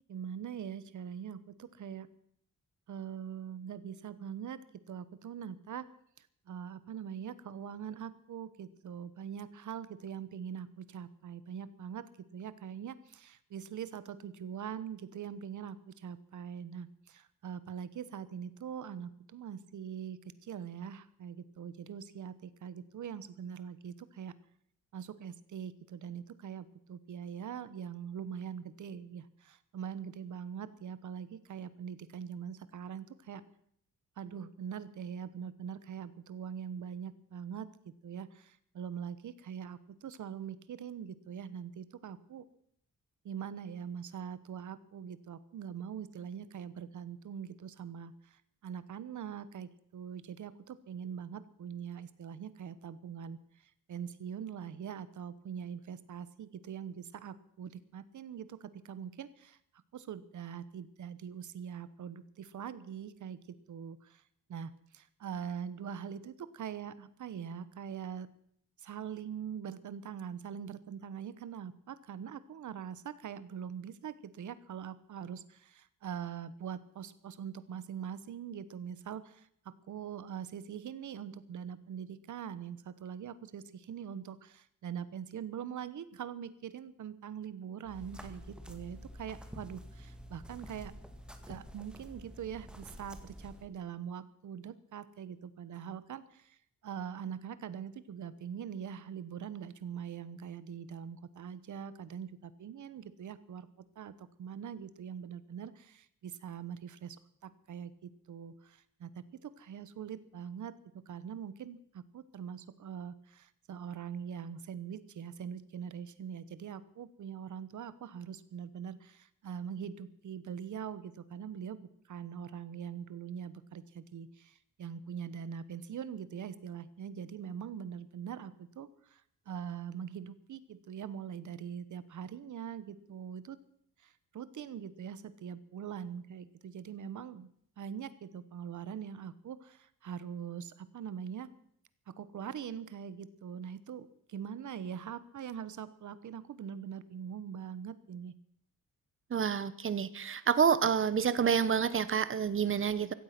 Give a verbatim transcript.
Gimana ya caranya aku tuh kayak, eee, nggak bisa banget gitu aku tuh nata, eee, apa namanya, keuangan aku gitu. Banyak hal gitu yang pengen aku capai, banyak banget gitu ya kayaknya wishlist atau tujuan gitu yang pengen aku capai. Nah, eee, apalagi saat ini tuh anakku tuh masih kecil ya, kayak gitu. Jadi usia T K gitu yang sebentar lagi itu kayak masuk S D gitu dan itu kayak butuh biaya yang lumayan gede ya, lumayan gede banget ya apalagi kayak pendidikan zaman sekarang tuh kayak, aduh bener deh ya, bener-bener kayak butuh uang yang banyak banget gitu ya. Belum lagi kayak aku tuh selalu mikirin gitu ya, nanti tuh aku gimana ya masa tua aku gitu, aku nggak mau istilahnya kayak bergantung gitu sama anak-anak kayak gitu. Jadi aku tuh pengen banget punya istilahnya kayak tabungan pensiun lah ya atau punya investasi gitu yang bisa aku nikmatin gitu ketika mungkin aku sudah tidak di usia produktif lagi kayak gitu. Nah, eee, dua hal itu tuh kayak apa ya, kayak saling bertentangan saling bertentangannya kenapa? Karena aku ngerasa kayak belum bisa gitu ya kalau aku harus, eee, buat pos-pos untuk masing-masing gitu. Misal aku, eee, sisihin nih untuk dana pendidikan, yang satu lagi aku sisihin nih untuk dana pensiun, belum lagi kalau mikirin tentang liburan kayak gitu ya, itu kayak waduh bahkan kayak nggak mungkin gitu ya bisa tercapai dalam waktu dekat kayak gitu. Padahal kan, eee, anak-anak kadang itu juga pengen ya liburan nggak cuma yang kayak di dalam kota aja, kadang juga pengen gitu ya keluar kota atau kemana gitu yang benar-benar bisa me otak kayak gitu. Nah tapi itu kayak sulit banget gitu karena mungkin aku termasuk, eee, seorang yang sandwich ya, sandwich generation ya. Jadi aku punya orang tua, aku harus benar-benar, eee, menghidupi beliau gitu karena beliau bukan orang yang dulunya bekerja di yang punya dana pensiun gitu ya istilahnya. Jadi memang benar-benar aku tuh, eee, menghidupi gitu ya mulai dari tiap harinya gitu, itu rutin gitu ya setiap bulan kayak gitu. Jadi memang banyak gitu pengeluaran yang aku harus apa namanya, aku keluarin kayak gitu. Nah itu gimana ya, apa yang harus aku lakuin? Aku benar-benar bingung banget ini. Wah, oke nih. Aku, eee, bisa kebayang banget ya, Kak, eee, gimana gitu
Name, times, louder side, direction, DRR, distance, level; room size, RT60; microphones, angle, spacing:
voice 1, 0.1-2.1 2.9-5.9 6.2-24.3 24.9-33.4 34.2-42.5 43.2-53.4 53.9-59.6 59.9-64.2 64.5-68.3 68.8-90.9 91.5-96.6 96.8-103.7 104.0-107.2 107.4-133.6 134.0-137.5 137.8-141.5 142.1-148.3, right 8 dB, 60° right, 15 dB, 1.1 m, -43 dB
sound 1, 87.8-93.7, equal, 5° right, 1.8 m, -49 dB
voice 2, 149.3-153.1, right 7 dB, 35° right, 15 dB, 1.0 m, -28 dB
16.5 x 14.5 x 6.0 m, 0.68 s
wide cardioid pair, 160°, 34 cm